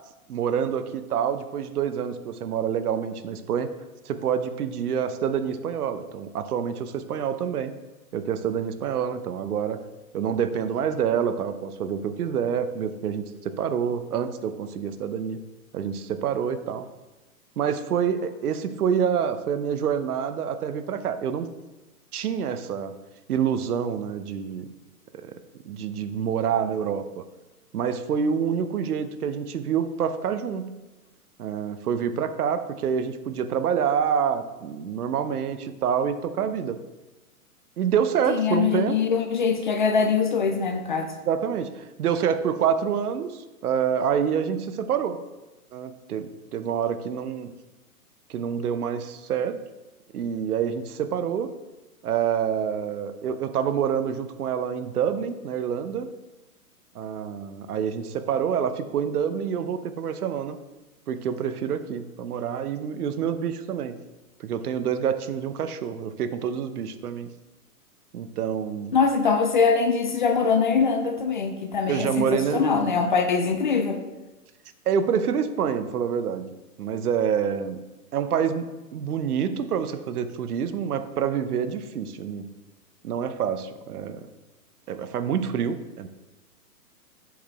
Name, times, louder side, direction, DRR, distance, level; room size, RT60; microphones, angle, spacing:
voice 1, 0.3-3.7 4.0-7.7 8.1-9.8 10.1-15.4 15.7-16.9 17.6-21.5 22.1-22.9 23.3-24.7 25.2-25.3 25.6-27.2 27.7-30.7 31.4-36.8 37.8-39.0 41.2-45.2 45.7-47.5 48.3-49.6 50.1-51.5 52.0-56.1 56.9-60.6 61.1-64.0 64.4-67.3 68.1-69.0 71.9-72.9 74.9-76.5 76.8-77.8 78.1-78.6 78.9-82.5 83.0-84.2 84.9-86.1, right 8 dB, 75° right, 10 dB, 0.8 m, -27 dB
voice 2, 38.3-41.1 68.9-74.0, left 5 dB, 35° left, 6 dB, 0.4 m, -23 dB
7.2 x 4.8 x 3.6 m, 1.1 s
hypercardioid pair, 140°, 46 cm